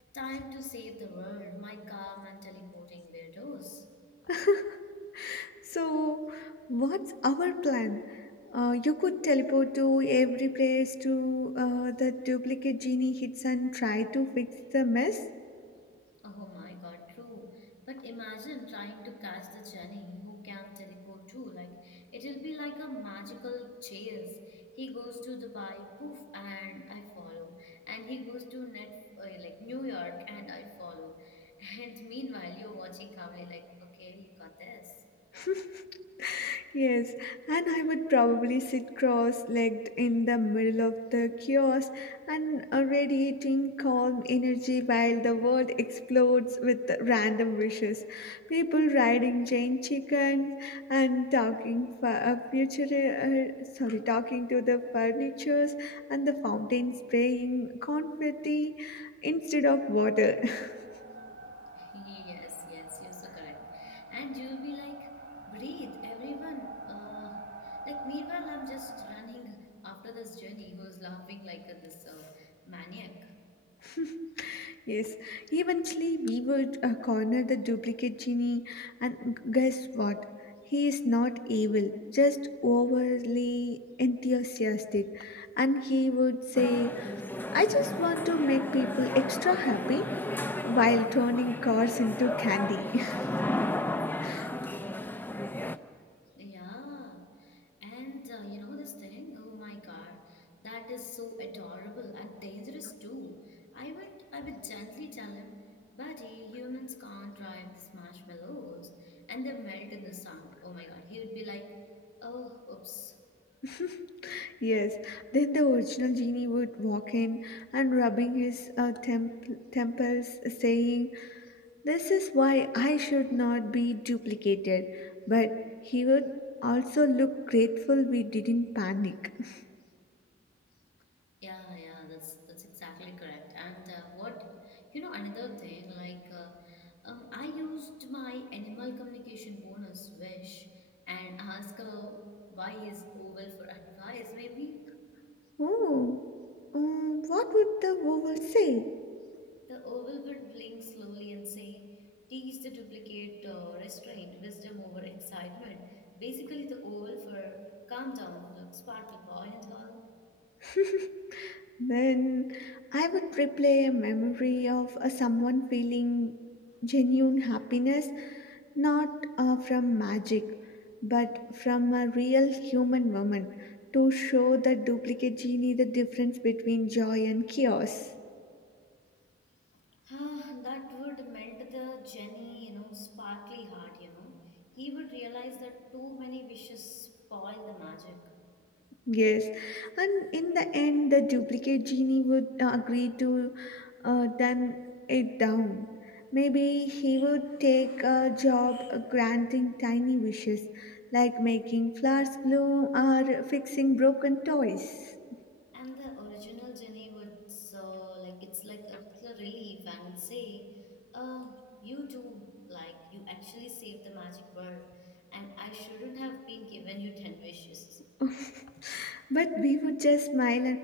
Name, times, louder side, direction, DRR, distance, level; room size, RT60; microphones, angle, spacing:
voice 1, 0.1-3.9 16.2-34.9 61.8-65.1 65.5-73.3 96.4-105.6 105.9-111.8 112.2-113.2 131.4-145.2 149.7-152.0 152.3-160.0 166.7-166.8 180.0-184.5 184.8-188.3 205.7-210.9 211.1-218.0, left 2 dB, 90° left, 3 dB, 2.2 m, -43 dB
voice 2, 4.3-4.8 5.1-15.2 35.3-35.8 36.2-60.7 73.8-80.2 80.7-87.1 87.5-90.1 90.6-93.3 94.2-94.5 113.6-121.4 121.8-125.5 125.8-126.3 126.6-129.6 145.6-146.2 146.7-148.9 160.6-166.4 166.8-170.4 171.0-178.1 189.1-194.8 195.1-195.9 196.3-204.9 218.2-220.8, left 2 dB, 55° left, 7 dB, 0.8 m, -28 dB
sound 1, 60.0-69.1, right 1 dB, 65° right, 3.6 m, -45 dB
sound 2, 86.5-95.8, left 1 dB, 10° left, 0.5 m, -34 dB
29.5 x 27.5 x 5.5 m, 2.3 s
head